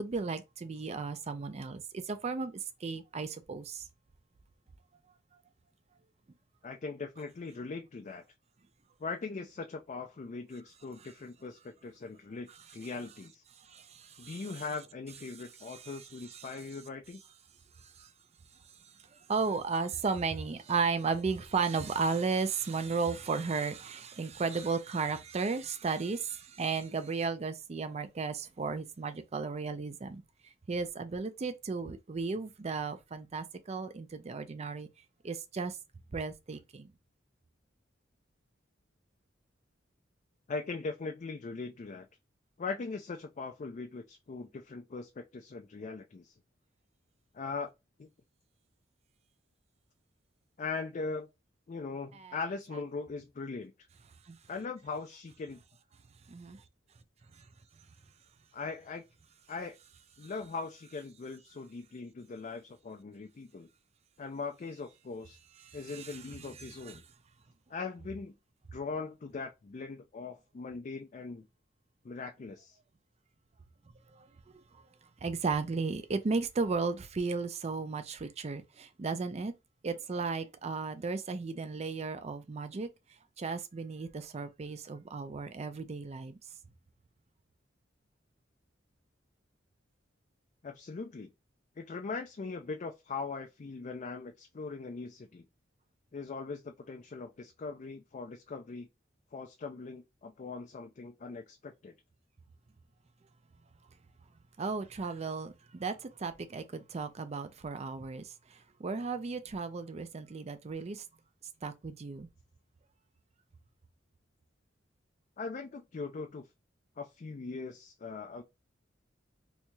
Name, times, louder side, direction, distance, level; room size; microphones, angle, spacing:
voice 1, 0.0-3.8 13.6-14.6 15.7-16.0 16.3-16.5 18.0-18.1 19.3-30.2 30.7-34.9 35.2-35.8 36.1-36.9 52.1-52.4 54.3-54.4 56.3-56.6 57.4-57.5 65.6-67.0 74.1-74.3 74.5-74.8 75.2-79.5 79.8-82.9 83.4-86.4 104.6-111.0 111.6-112.3, right 4 dB, 35° right, 0.4 m, -35 dB
voice 2, 6.6-8.2 9.0-13.4 14.2-17.2 40.5-42.1 42.6-46.3 47.3-47.7 48.0-48.1 50.6-51.3 51.7-53.7 54.5-55.6 58.5-59.1 59.5-59.7 60.2-63.7 64.2-65.4 65.7-67.0 67.7-68.3 68.7-71.5 72.0-72.8 90.6-91.3 91.8-95.5 96.1-98.9 99.3-101.9 115.4-116.5 117.0-118.4, left 4 dB, 40° left, 0.4 m, -40 dB
4.4 x 2.7 x 2.3 m
head